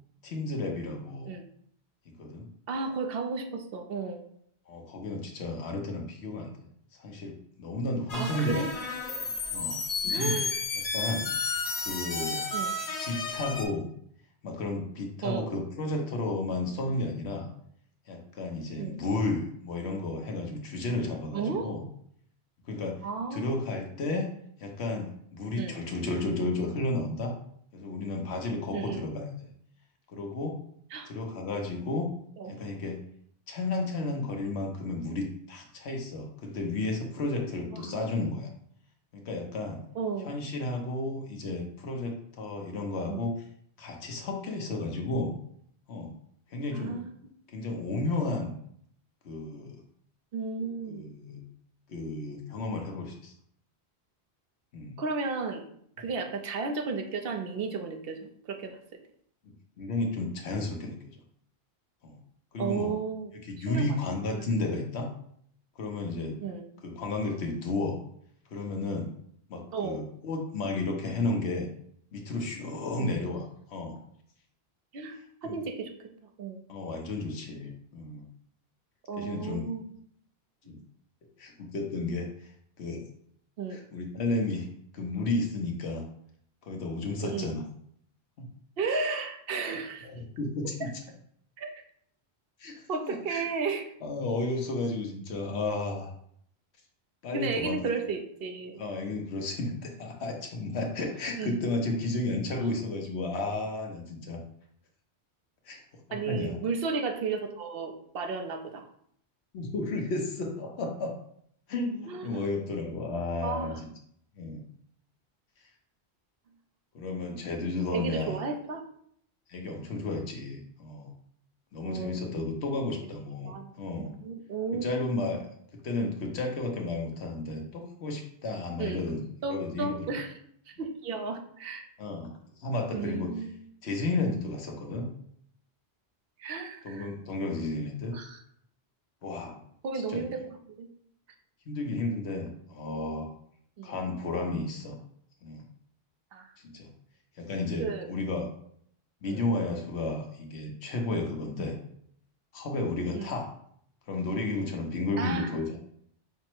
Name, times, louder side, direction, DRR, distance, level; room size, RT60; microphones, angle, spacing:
voice 1, 0.2-1.3 2.2-2.5 4.7-6.7 7.0-8.6 9.5-10.4 10.9-11.3 11.8-12.4 13.0-13.8 14.4-17.5 18.1-21.8 22.6-23.0 23.3-24.3 24.6-27.3 27.7-29.5 30.1-30.6 31.0-32.1 32.5-33.0 33.5-38.5 39.1-39.8 40.2-43.3 43.8-45.3 45.9-46.1 46.5-47.0 47.5-48.5 49.2-49.8 50.9-51.4 51.9-53.3 54.7-55.0 56.0-56.1 59.8-61.2 62.0-62.2 62.5-62.9 63.4-65.1 65.8-66.4 66.8-68.0 68.5-69.1 69.5-71.7 72.1-74.0 75.1-75.6 76.7-78.3 79.2-79.7 80.7-80.8 81.4-82.5 82.8-83.1 83.7-84.7 84.9-86.1 86.6-87.6 88.4-88.5 90.0-90.9 92.6-93.5 94.0-96.1 97.2-97.8 98.8-104.4 105.7-105.8 106.1-106.6 109.5-111.1 111.7-113.8 114.4-114.6 116.9-118.4 119.5-121.1 121.7-124.1 124.7-125.5 125.8-130.2 132.0-132.3 132.6-133.3 133.8-135.1 136.8-138.1 139.2-139.6 140.1-140.3 141.7-143.3 143.8-145.0 145.4-145.6 146.6-146.9 147.4-148.5 149.2-151.8 152.5-153.5 154.1-155.8, left 2 dB, 75° left, 2 dB, 1.1 m, -33 dB
voice 2, 2.7-4.2 8.1-8.7 10.1-10.6 12.5-12.7 15.2-15.5 18.8-19.0 21.3-21.7 23.0-23.5 25.6-25.8 28.7-29.0 30.9-31.1 32.4-32.6 37.7-38.0 39.9-40.3 43.1-43.2 46.7-47.1 50.3-51.0 55.0-55.6 56.0-58.8 62.6-63.3 63.7-63.9 64.3-64.5 66.4-66.6 69.7-70.0 73.0-73.2 74.9-75.1 75.4-75.9 76.4-76.6 79.1-79.8 83.6-83.8 87.2-87.5 88.8-90.1 90.8-90.9 91.6-91.8 92.9-93.8 97.3-98.8 101.4-101.6 102.5-102.7 106.1-108.8 112.1-112.5 113.4-113.8 117.9-118.9 119.6-119.7 121.8-122.3 123.4-125.0 125.3-125.4 128.8-129.0 129.4-130.3 130.8-131.9 132.9-133.6 136.4-137.1 138.1-138.4 139.8-140.4 140.8-140.9 143.8-143.9 146.3-146.5 147.8-148.1 149.3-149.4 151.6-151.7 153.1-153.3 155.2-155.5, right 4 dB, 65° right, 5 dB, 0.9 m, -33 dB
sound 1, 8.1-13.7, left 3 dB, 45° left, 0.7 m, -32 dB
5.6 x 2.1 x 4.4 m, 0.66 s
omnidirectional pair, 1.1 m